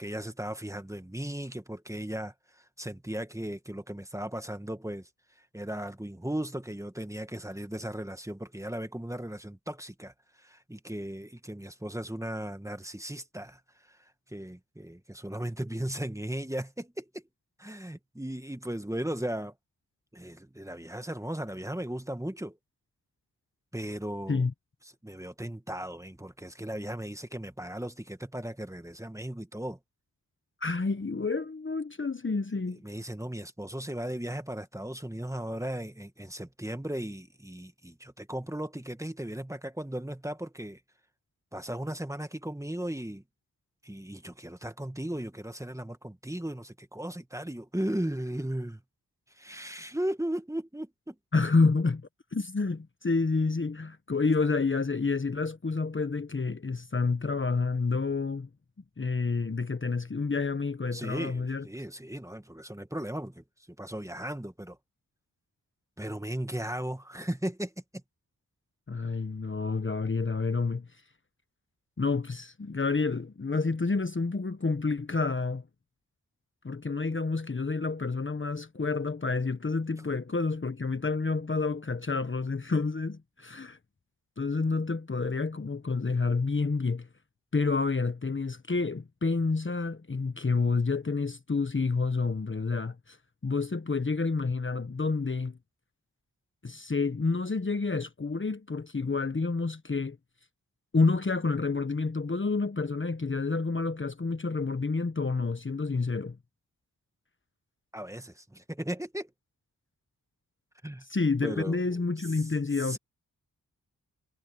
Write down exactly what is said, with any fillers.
que ella se estaba fijando en mí, que porque ella sentía que, que lo que me estaba pasando pues era algo injusto, que yo tenía que salir de esa relación porque ella la ve como una relación tóxica y que, y que mi esposa es una narcisista, que, que, que solamente piensa en ella. Y, y pues bueno, o sea, eh, la vieja es hermosa, la vieja me gusta mucho, pero Sí. pues, me veo tentado, ven, porque es que la vieja me dice que me paga los tiquetes para que regrese a México y todo. Ay, bueno, mucho, sí, sí. Y me dice, no, mi esposo se va de viaje para Estados Unidos ahora en, en- en septiembre y, y- y yo te compro los tiquetes y te vienes para acá cuando él no está porque pasas una semana aquí conmigo y, y, y yo quiero estar contigo, yo quiero hacer el amor contigo y no sé qué cosa y tal. Y yo, Sí, sí, sí. Co- Y, o sea, y, hace- y decir la excusa pues de que están trabajando, eh, de que tenés que- un viaje a México de sí, trabajo, ¿cierto? sí, sí, no, porque eso no hay problema porque yo paso viajando, pero, pero men, ¿qué hago? Ay, no, Gabriel, a ver, hombre. No, pues, Gabriel, la situación está un poco complicada, porque no digamos que yo soy la persona más cuerda para decirte ese tipo de cosas, porque a mí también me han pasado cacharros, entonces, entonces no te podría como aconsejar bien, bien. Pero a ver, tenés que pensar en que vos ya tenés tus hijos, hombre, o sea, vos te puedes llegar a imaginar dónde se, no se llegue a descubrir, porque igual digamos que uno queda con el remordimiento. ¿Vos sos una persona de que si haces algo malo quedas con mucho remordimiento o no? Siendo sincero. A veces. Sí, depende es Pero mucho la intensidad.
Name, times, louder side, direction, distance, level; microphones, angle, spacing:
voice 1, 0.0-5.1 5.5-17.2 17.6-19.5 20.1-22.6 23.7-24.4 25.0-29.8 32.8-40.8 41.5-43.2 43.8-48.8 49.3-51.2 60.9-64.8 66.0-68.0 107.9-109.3 110.8-111.1 111.4-112.0 112.8-113.0, right 1 dB, 10° right, 1.8 m, -36 dB
voice 2, 30.6-32.8 51.3-58.5 59.0-61.7 68.9-70.9 72.0-75.7 76.6-83.8 84.4-87.1 87.5-93.2 93.4-95.6 96.6-100.2 100.9-106.4 111.1-113.0, left 4 dB, 30° left, 1.3 m, -29 dB
cardioid pair, 50°, 37 cm